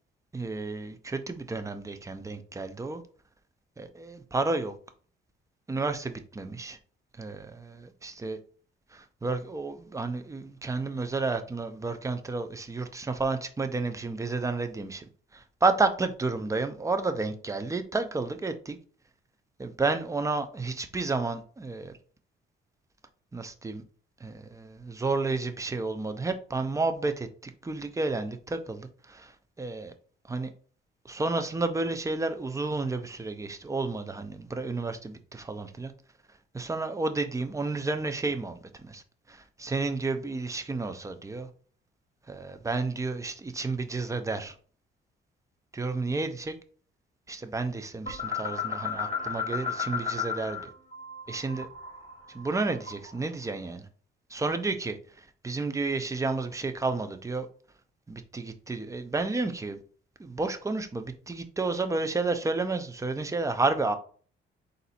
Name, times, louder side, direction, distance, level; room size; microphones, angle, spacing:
voice 1, 0.3-3.0 3.8-4.8 5.7-6.8 7.2-8.4 8.9-15.1 15.3-18.8 19.6-21.9 23.3-23.8 24.2-29.3 29.6-29.9 30.3-30.5 31.0-35.9 36.5-39.0 39.3-41.5 42.3-44.5 45.7-46.5 47.3-50.6 51.3-51.7 52.3-53.9 54.3-57.5 58.1-59.8 60.2-64.0, right 3 dB, 15° right, 0.6 m, -31 dB
sound 1, 48.1-50.7 50.9-53.2, left 6 dB, 35° left, 1.3 m, -34 dB
3.9 x 2.6 x 4.2 m
cardioid pair, 90°, 20 cm